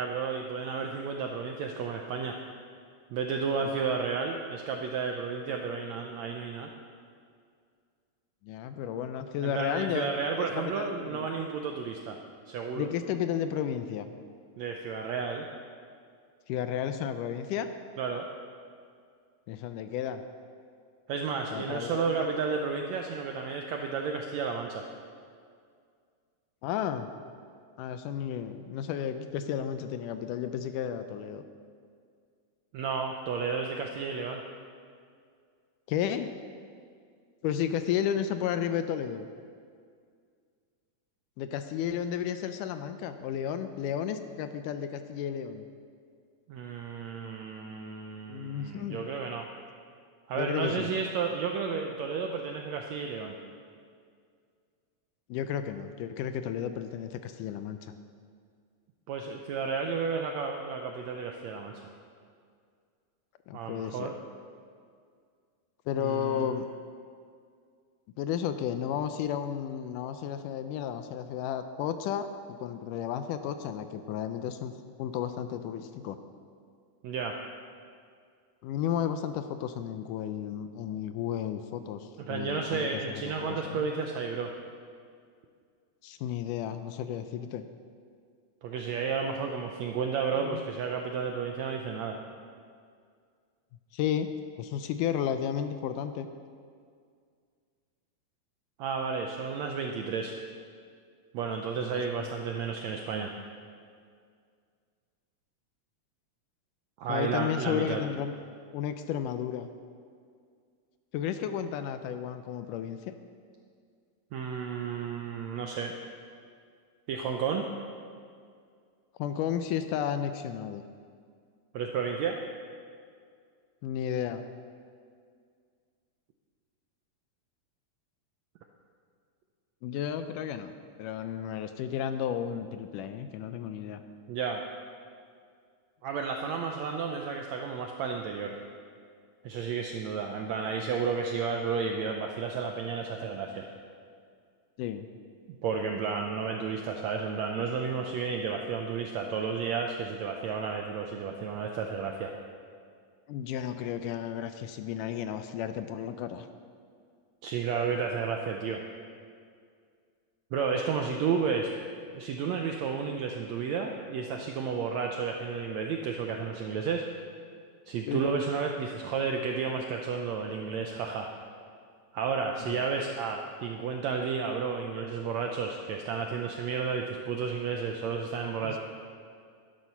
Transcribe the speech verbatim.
Bro, y pueden haber cincuenta provincias como en España. Vete tú a Ciudad Real, es capital de provincia, pero ahí, na, ahí no hay nada. Ya, pero bueno, Ciudad Real... En Ciudad Real, por ejemplo, capital... no va ni un puto turista, seguro. ¿De qué es capital de provincia? De Ciudad Real. ¿Ciudad Real es una provincia? Claro. ¿Es donde queda? Es más, y no es solo capital de provincia, sino que también es capital de Castilla-La Mancha. Ah, ah eso ni... no sabía que Castilla-La Mancha tenía capital, yo pensé que era Toledo. No, Toledo es de Castilla y León. ¿Qué? Pero si Castilla y León está por arriba de Toledo. De Castilla y León debería ser Salamanca. O León. León es capital de Castilla y León. Mm, yo creo que no. A ver, no sé si esto... Yo creo que Toledo pertenece a Castilla y León. Yo creo que no. Yo creo que Toledo pertenece a Castilla-La Mancha. Pues Ciudad Real yo creo que es la, la capital de Castilla-La Mancha. No, a lo mejor. Ser. Pero... Mm. Pero eso que no vamos a ir a un, no vamos a ir a la ciudad de mierda, vamos a ir a la ciudad tocha y con relevancia tocha, en la que probablemente es un punto bastante turístico. Ya. Mínimo hay bastantes fotos en el Google, en el Google Fotos. Pero yo no sé, en China cuántas provincias hay, bro. Ni idea, no sabría decirte. Porque si hay a lo mejor como cincuenta, bro, pues que sea capital de provincia no dice nada. Sí, es un sitio relativamente importante. Ah, vale, son unas veintitrés. Bueno, entonces hay bastantes menos que en España. Ahí también seguro que tendrán una Extremadura. ¿Tú crees que cuentan a Taiwán como provincia? Mm, no sé. ¿Y Hong Kong? Hong Kong sí está anexionado. ¿Pero es provincia? Ni idea. Yo creo que no, pero me lo estoy tirando un triple, ¿eh? Que no tengo ni idea. Ya. A ver, la zona más random es la que está como más para el interior. Eso sí que sin duda. En plan, ahí seguro que si vas, bro, y vacilas a la peña les hace gracia. Sí. Porque en plan, no ven turistas, ¿sabes? En plan, no es lo mismo si viene y te vacila un turista todos los días que si te vacila una vez, bro. Si te vacila una vez te hace gracia. Yo no creo que haga gracia si viene alguien a vacilarte por la cara. Sí, claro que te hace gracia, tío. Bro, es como si tú ves, si tú no has visto un inglés en tu vida y estás así como borracho y haciendo el imbécil, que es lo que hacen los ingleses, si tú lo ves una vez dices, joder, qué tío más cachondo el inglés, jaja. Ahora, si ya ves a cincuenta al día, bro, ingleses borrachos que están haciéndose mierda, dices, putos ingleses, solo se están emborrachando.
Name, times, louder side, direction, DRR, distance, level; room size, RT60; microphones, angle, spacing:
voice 1, 0.0-2.4 3.1-6.7 9.4-12.2 12.5-12.9 14.6-15.5 18.0-18.3 21.1-24.8 32.7-34.4 46.5-49.5 50.3-53.3 59.1-61.9 63.5-64.2 66.0-66.5 77.0-77.4 82.3-84.5 88.6-92.2 98.8-100.3 101.3-103.3 107.0-108.0 114.3-115.9 117.1-117.7 121.7-122.4 134.3-134.6 136.0-138.6 139.4-143.7 145.5-152.3 157.4-158.8 160.5-161.7 162.1-167.0 167.9-171.3 172.1-178.8, right 5 dB, 85° right, 3 dB, 1.6 m, -32 dB
voice 2, 8.4-11.3 12.8-14.1 16.5-17.7 19.5-20.2 21.5-22.4 26.6-27.1 27.8-31.4 35.9-36.3 37.4-39.2 41.4-45.7 48.3-49.0 50.4-50.9 55.3-57.9 63.5-64.2 65.9-66.6 68.2-72.3 72.6-74.7 75.0-76.2 78.6-83.9 86.0-87.7 90.4-90.6 93.9-94.3 94.6-96.3 101.8-102.3 107.1-108.3 108.7-109.7 111.1-113.2 119.2-120.8 123.8-124.5 129.8-130.7 131.0-134.0 144.8-145.1 153.3-156.5 168.1-168.3 172.7-172.8 178.6-178.8, left 9 dB, 80° left, 9 dB, 2.0 m, -33 dB
12.0 x 10.5 x 5.8 m, 2.2 s
omnidirectional pair, 3.9 m